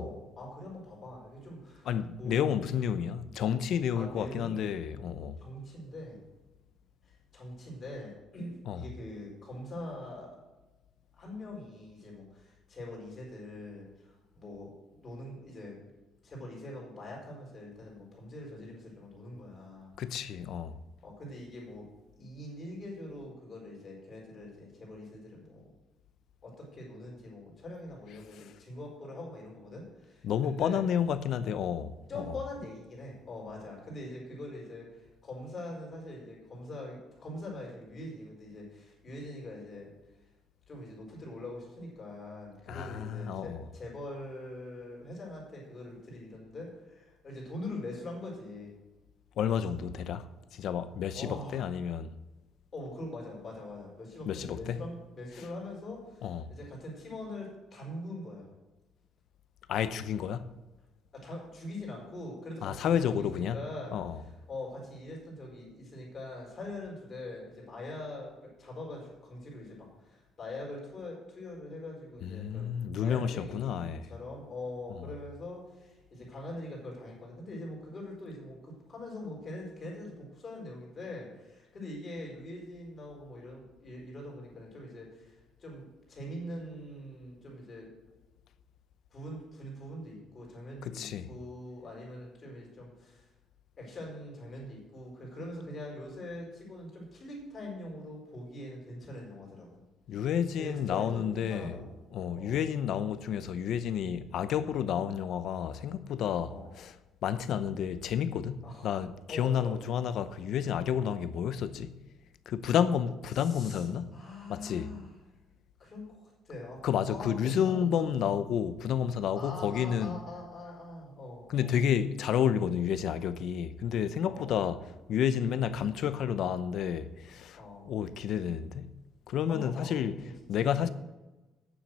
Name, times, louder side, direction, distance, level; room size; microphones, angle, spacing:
voice 1, 0.0-2.6 4.0-4.7 5.4-6.2 7.0-10.3 11.1-14.7 15.0-15.8 16.2-19.9 21.0-21.8 22.1-25.7 26.4-30.8 32.1-39.9 40.7-48.8 51.1-51.6 52.7-58.5 61.1-72.7 73.0-87.9 89.1-93.3 93.8-99.8 100.6-101.8 102.4-102.6 106.4-106.7 108.6-108.9 109.3-109.8 110.9-111.1 113.3-113.9 114.1-115.1 115.8-118.3 119.3-121.8 124.2-124.6 127.5-127.9 129.5-130.0 130.2-130.9, left 1 dB, 30° left, 4.5 m, -43 dB
voice 2, 1.9-5.4 8.6-8.8 20.0-20.7 30.2-32.3 42.7-43.6 49.4-50.3 50.5-52.1 54.3-54.8 56.2-56.5 59.7-60.4 62.6-63.6 63.9-64.2 72.2-74.1 90.8-91.3 100.1-101.7 102.1-106.9 107.2-112.0 112.5-114.1 114.5-114.9 116.8-120.2 121.5-124.8 125.1-128.9 129.3-130.2 130.5-130.9, left 8 dB, 60° left, 0.6 m, -30 dB
9.1 x 7.2 x 7.9 m
cardioid pair, 160°, 0 cm